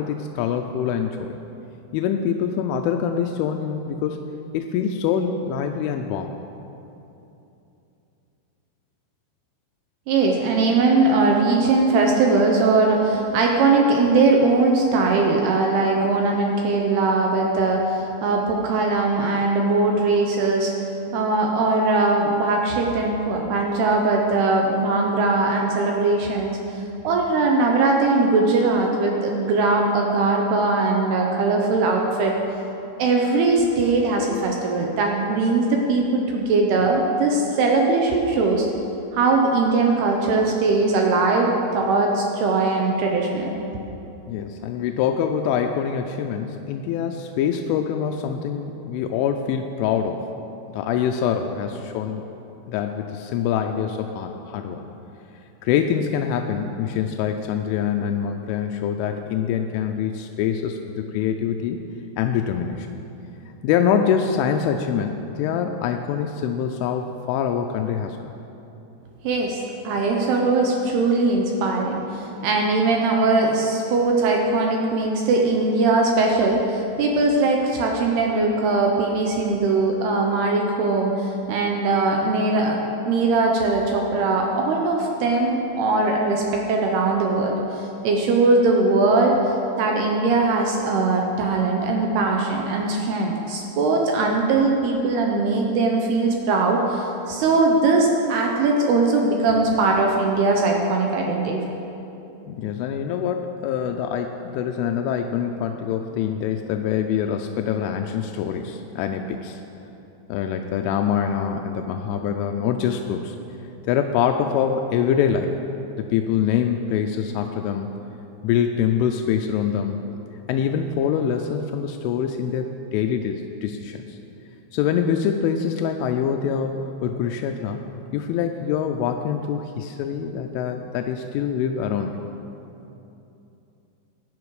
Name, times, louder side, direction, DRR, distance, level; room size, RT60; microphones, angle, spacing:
voice 1, 0.0-1.4 1.9-4.2 4.5-6.3 44.3-50.3 50.7-52.3 52.7-54.9 55.6-61.8 62.2-62.9 63.6-68.2 102.5-109.6 110.3-113.4 113.9-115.5 116.0-117.9 118.4-120.0 120.5-124.2 124.7-126.8 127.0-127.8 128.1-132.2, left 8 dB, 90° left, 5 dB, 3.1 m, -24 dB
voice 2, 10.1-32.4 33.0-38.7 39.1-43.5 69.2-82.8 83.1-101.6, right 3 dB, 75° right, 1 dB, 2.5 m, -20 dB
16.5 x 10.5 x 4.8 m, 2.9 s
omnidirectional pair, 5.5 m